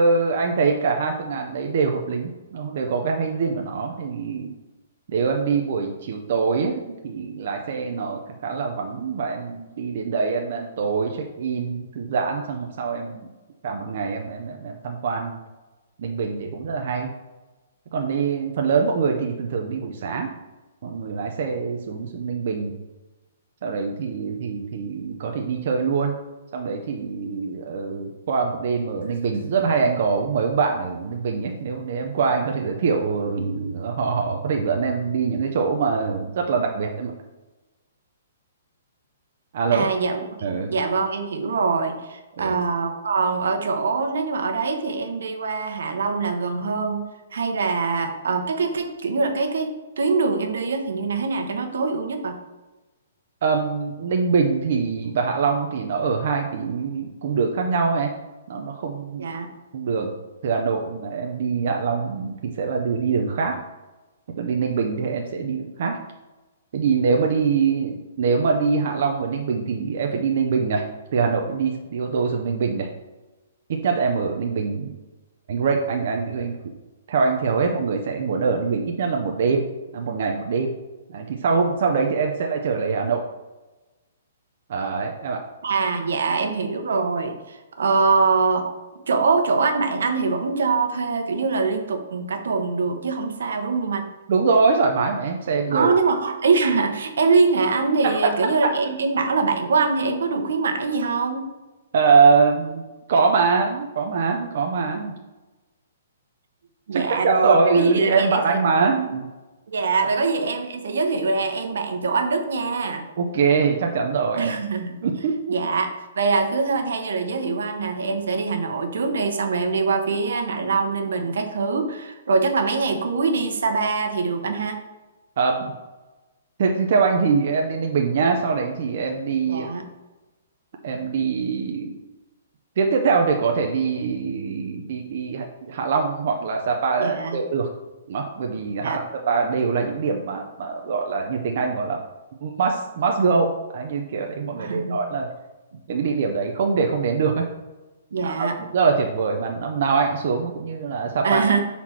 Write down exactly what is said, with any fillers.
Ờ, anh thấy cả hai phương án đấy đều hợp lý, nó đều có cái hay riêng của nó. Thì nếu em đi buổi chiều tối ấy, thì lái xe nó khá là vắng, và em đi đến đấy em ăn tối check in thư giãn, xong hôm sau em cả một ngày em, em, em, em tham quan Ninh Bình thì cũng rất là hay. Còn đi phần lớn mọi người thì thường thường đi buổi sáng, mọi người lái xe xuống xuống Ninh Bình, sau đấy thì thì thì có thể đi chơi luôn. Xong đấy thì ờ, qua một đêm ở Ninh Bình rất là hay. Anh có mấy ông bạn ở Ninh Bình ấy, nếu nếu em qua anh có thể giới thiệu, họ, họ có thể dẫn em đi những cái chỗ mà rất là đặc biệt em ạ. Alo. À dạ, Ừ. dạ vâng em hiểu rồi. Ừ. À, còn ở chỗ nếu như mà ở đấy thì em đi qua Hạ Long là gần hơn, hay là ờ, cái cái cái kiểu như là cái cái tuyến đường em đi á, thì như nào thế nào cho nó tối ưu nhất ạ? Ờm, Ninh Bình thì và Hạ Long thì nó ở hai cái cung đường khác nhau này, nó nó không Dạ. cung đường từ Hà Nội mà em đi Hạ Long thì sẽ là đường đi đường khác, còn đi Ninh Bình thì em sẽ đi đường khác. Thế thì nếu mà đi nếu mà đi Hạ Long và Ninh Bình thì em phải đi Ninh Bình này, từ Hà Nội đi đi ô tô xuống Ninh Bình này, ít nhất em ở Ninh Bình. Anh rate anh, anh, anh theo anh theo hết mọi người sẽ muốn ở Ninh Bình ít nhất là một đêm, là một ngày một đêm. Đấy, thì sau hôm sau đấy thì em sẽ lại trở lại Hà Nội. Đấy, em ạ. À dạ em hiểu rồi. Ờ, chỗ chỗ anh bạn anh thì vẫn cho thuê kiểu như là liên tục cả tuần được chứ không sao đúng không anh? Đúng rồi, thoải mái mà em, xe bây giờ. Ờ, nhưng mà ý là em liên hệ anh thì kiểu như là em em bảo là bạn của anh thì em có được khuyến mãi gì không? Ờ, có mà có mà có mà chắc chắc Dạ chắn được, rồi, vậy có gì em em, bạn anh mà. dạ vậy có gì em em sẽ giới thiệu là em bạn chỗ anh Đức nha. Ok, chắc chắn rồi. Dạ, vậy là cứ theo theo như là giới thiệu của anh nè thì em sẽ đi Hà Nội trước đi, xong rồi em đi qua phía Hạ Long, Ninh Bình các thứ. Rồi chắc là mấy ngày cuối đi Sapa thì được anh ha. Ờ, thế thì theo anh thì em đi Ninh Bình nhá, sau đấy thì em đi Dạ. em đi tiếp tiếp theo thì có thể đi đi đi Hạ Hạ Long hoặc là Sapa đều Dạ. được, đúng không? Bởi vì Hạ Long, Dạ. Sapa đều là những điểm mà mà gọi là như tiếng Anh gọi là must must go. Đấy, như kiểu đấy mọi người đều nói là những cái địa điểm đấy không thể không đến được ấy. Nó Dạ. rất là tuyệt vời, mà năm nào anh cũng xuống, cũng như là Sapa. À,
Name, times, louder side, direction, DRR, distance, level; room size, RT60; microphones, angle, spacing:
voice 1, 0.0-4.5 5.1-13.3 13.6-15.4 16.0-17.1 17.9-20.3 20.8-22.7 23.6-26.1 26.5-37.1 39.5-39.9 40.4-40.7 42.4-42.6 53.4-58.1 58.5-59.3 59.7-60.1 60.4-63.6 64.4-66.0 66.7-70.8 71.1-72.9 73.7-75.0 75.5-76.6 77.1-79.6 79.9-80.7 81.1-83.2 84.7-85.4 94.3-96.0 98.0-98.3 101.9-105.1 106.9-109.3 113.2-114.5 115.0-115.5 125.4-125.7 126.6-129.7 130.8-132.0 132.8-137.7 138.1-142.0 142.4-145.3 145.9-147.4 148.2-151.4, right 5 dB, 40° right, 2 dB, 0.6 m, -23 dB
voice 2, 39.7-40.2 40.5-47.0 47.3-52.4 59.2-59.5 85.6-88.7 89.1-94.0 95.7-101.5 106.9-108.6 109.7-113.1 114.3-115.0 115.5-115.9 116.2-124.8 129.5-129.9 137.0-137.4 138.8-139.0 144.5-145.0 148.1-148.6 151.2-151.6, right 4 dB, 75° right, 6 dB, 1.0 m, -23 dB
4.6 x 4.2 x 5.8 m, 1.1 s
hypercardioid pair, 175°, 0 cm